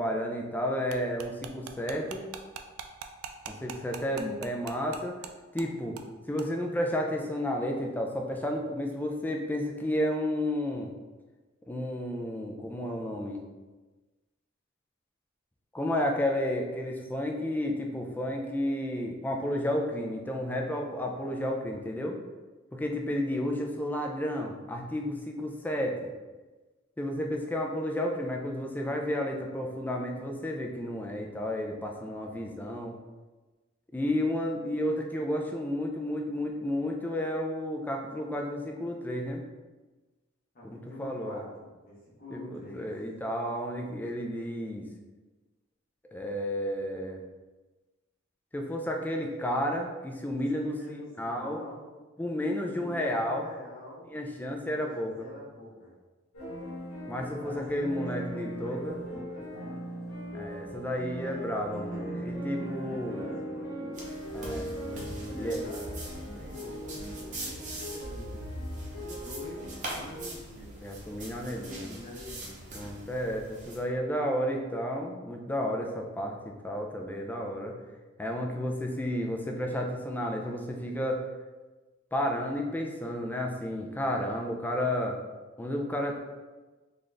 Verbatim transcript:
Trabalhando e tal, é um cinco sete. Um cinco sete é, é massa. Tipo, se você não prestar atenção na letra e tal, só prestar no começo, você pensa que é um... um como é o nome? Como é aquele, aqueles funk, tipo funk com apologia ao crime. Então rap é apologia ao crime, entendeu? Porque tipo ele diz, hoje eu sou ladrão, artigo cinco sete. Se você pensa que é uma apologia ao crime, mas quando você vai ver a letra profundamente, você vê que não é e tal, ele passando uma visão. E, uma, e outra que eu gosto muito, muito, muito, muito é o capítulo quatro, versículo três, né? Como tu falou, versículo três e tal, ele diz, é, se eu fosse aquele cara que se humilha no sinal, por menos de um real, minha chance era pouca. Mas se eu fosse aquele moleque de touca, é, essa daí é brava, mano. E tipo, é, yeah. É assumir na nevinha. Então, é, essa daí é da hora e tal, muito da hora essa parte e tal, também é da hora. É uma que você, se você prestar atenção na letra, você fica parando e pensando, né, assim, caramba, o cara, onde o cara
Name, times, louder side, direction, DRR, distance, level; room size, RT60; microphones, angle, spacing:
voice 1, 0.0-2.2 3.5-5.2 5.5-6.0 6.3-10.9 11.7-13.4 15.7-22.2 22.7-26.0 27.0-33.0 33.9-39.4 40.6-41.4 42.3-44.8 46.1-47.2 48.5-50.7 51.2-51.6 52.2-53.5 54.1-55.3 57.1-59.0 60.3-62.0 62.3-63.2 64.3-64.7 65.3-65.6 70.8-71.9 72.7-77.7 78.2-81.3 82.1-85.2 85.6-86.2, left 1 dB, 10° left, 1 dB, 0.4 m, -32 dB
sound 1, 0.9-5.3 5.6-5.7 6.0-6.1 6.4-6.5, right 7 dB, 85° right, 0.3 m, -41 dB
voice 2, 40.5-42.9 50.3-51.9 52.6-55.9 57.4-59.5 60.9-64.2 65.2-66.0 66.3-68.4 68.9-69.7 69.9-70.8 71.4-72.7, left 1 dB, 45° left, -6 dB, 1.2 m, -46 dB
sound 2, 56.3-70.2, equal, 85° left, 1.0 m, -39 dB
sound 3, 63.9-73.8, right 1 dB, 40° right, 0.8 m, -41 dB
3.9 x 2.5 x 3.3 m, 1.2 s
head